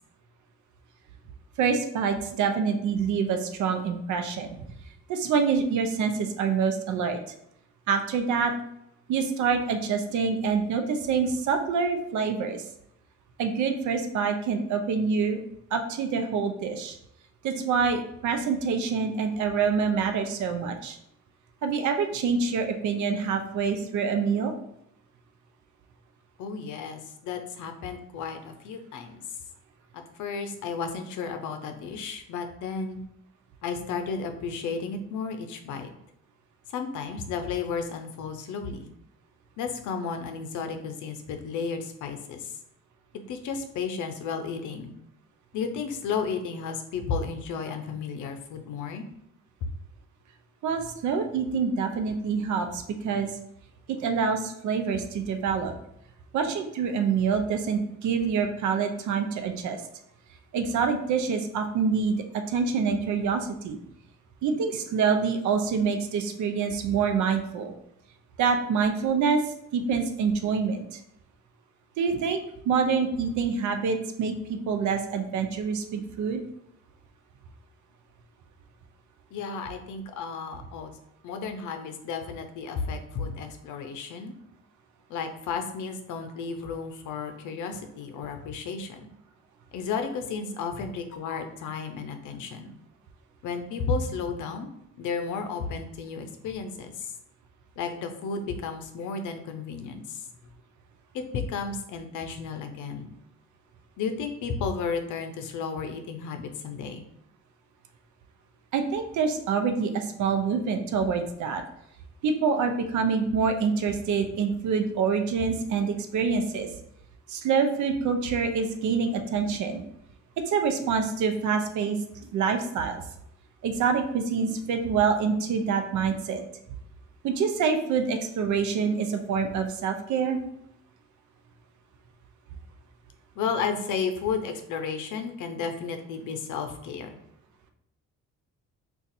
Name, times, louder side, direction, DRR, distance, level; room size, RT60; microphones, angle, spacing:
voice 1, 1.6-4.5 5.1-7.2 7.9-8.5 9.1-12.6 13.4-15.4 15.7-17.0 17.4-21.0 21.6-24.5 50.6-53.3 53.9-55.7 56.3-59.8 60.5-63.8 64.4-67.7 68.4-69.4 69.7-71.0 72.0-72.4 72.7-76.4 108.7-111.6 112.2-116.7 117.3-119.8 120.5-123.0 123.6-126.4 127.2-130.4, right 5 dB, 70° right, 6 dB, 0.5 m, -26 dB
voice 2, 26.4-29.2 29.9-33.0 33.6-35.9 36.7-38.9 39.6-42.5 43.3-44.9 45.5-49.0 79.3-80.9 81.2-84.3 85.1-89.1 89.7-92.7 93.4-94.7 95.0-97.1 97.8-100.2 101.1-103.1 104.0-107.0 133.4-137.1, left 5 dB, 80° left, 6 dB, 0.6 m, -33 dB
2.6 x 2.4 x 3.9 m, 0.76 s
cardioid pair, 90°, 30 cm